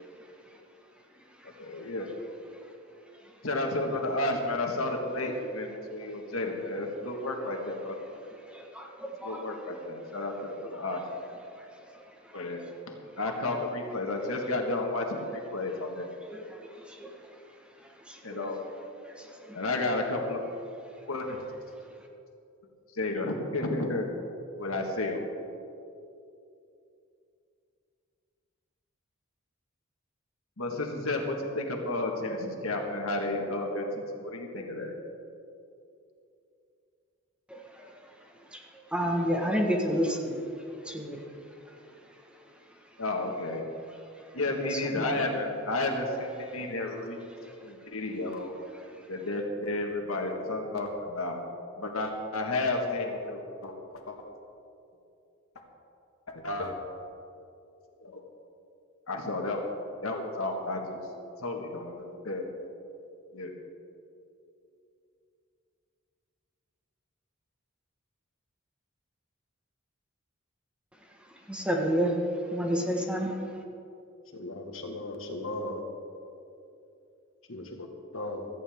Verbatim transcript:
Yes. Shout out to the brother Ash, man. I saw the debate with with Jada, man. That's good work right there, brother. That's good work right there. Shout out to the brother Ash. But I caught the replays. I just got done watching the replays on that. You know, and I got a couple of questions, Jada, what I said. But Sister Jeff, what you think of uh, Genesis Calvin and how they uh, their teaching? What do you think of that? Um, yeah, I didn't get to listen to it. Oh, okay. Yeah, me neither. I haven't, I haven't seen every video that everybody was talking about, but I, I have seen uh, I saw that one. That was off. I just totally don't understand. Yeah. What's up, Leah? You want to say something? Shalom, shalom, shalom. Shalom, shalom.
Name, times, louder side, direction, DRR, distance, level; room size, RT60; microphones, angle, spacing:
voice 1, 1.6-2.1 3.4-8.0 9.2-11.0 12.3-12.6 13.2-16.1 18.2-18.6 19.5-20.4 21.1-21.5 22.9-24.1 24.6-25.2 30.6-35.0 43.0-43.7 44.3-47.2 47.6-48.6 49.1-51.4 51.8-53.7 54.1-54.2 56.3-56.7 58.0-58.2 59.1-59.7 60.0-61.0 61.4-62.7 63.3-63.5, left 2 dB, 85° left, 2 dB, 1.8 m, -32 dB
voice 2, 8.5-9.4 11.6-11.7 13.3-13.4 16.3-16.6 16.9-17.1 18.1-18.5 19.2-19.6 37.5-37.9 38.5-38.6 38.9-40.4 40.8-41.2 44.5-44.7 44.9-45.2 71.5-72.1 72.5-73.3, equal, 5° right, 0 dB, 1.5 m, -30 dB
voice 3, 74.3-75.8 77.5-78.5, left 1 dB, 70° left, 3 dB, 1.7 m, -37 dB
17.0 x 14.0 x 3.7 m, 2.7 s
head